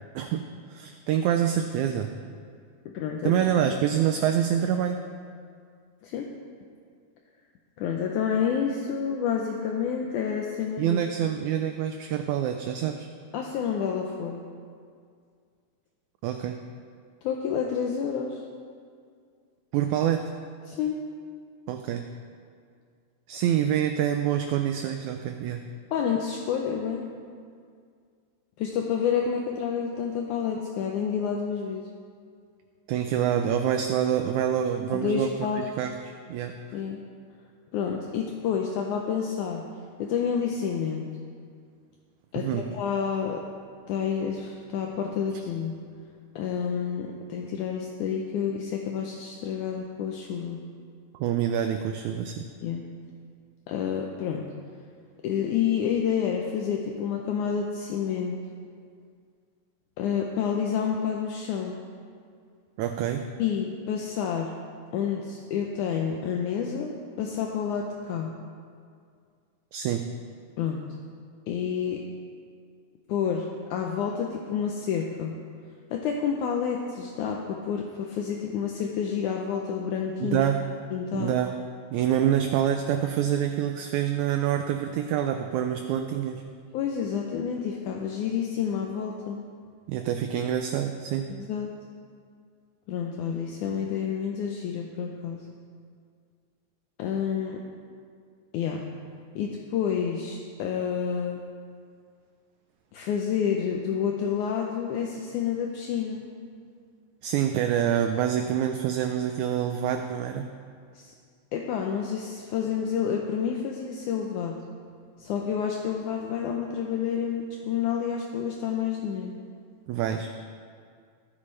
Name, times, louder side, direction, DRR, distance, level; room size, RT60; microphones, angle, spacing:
voice 1, 0.2-2.1 3.2-5.0 10.8-13.1 16.2-16.6 19.7-20.3 21.7-22.1 23.3-25.7 32.9-36.8 42.4-42.7 51.1-52.5 62.8-63.3 69.7-70.1 80.2-80.7 81.1-81.6 81.9-86.5 89.9-91.3 107.2-110.5 119.9-120.3, right 10 dB, 80° right, 6 dB, 1.8 m, -26 dB
voice 2, 2.9-3.3 3.6-3.7 6.0-6.3 7.8-11.0 13.3-14.4 17.2-18.4 20.7-20.9 25.9-27.0 28.6-31.9 34.9-35.6 36.7-37.0 37.7-39.6 40.0-41.1 42.3-43.4 43.9-45.7 46.4-50.6 52.6-52.8 53.7-54.5 55.2-58.4 60.0-61.8 63.4-64.5 64.9-66.9 67.2-68.3 70.6-70.9 71.5-72.0 73.1-75.3 75.9-80.5 80.9-81.3 86.7-89.4 91.3-91.7 92.9-95.4 97.0-97.6 98.5-98.8 99.4-101.4 102.9-106.2 111.0-111.1 111.5-114.6 115.2-119.3, left 7 dB, 75° left, 1 dB, 2.0 m, -29 dB
18.0 x 10.0 x 3.2 m, 2.1 s
omnidirectional pair, 3.8 m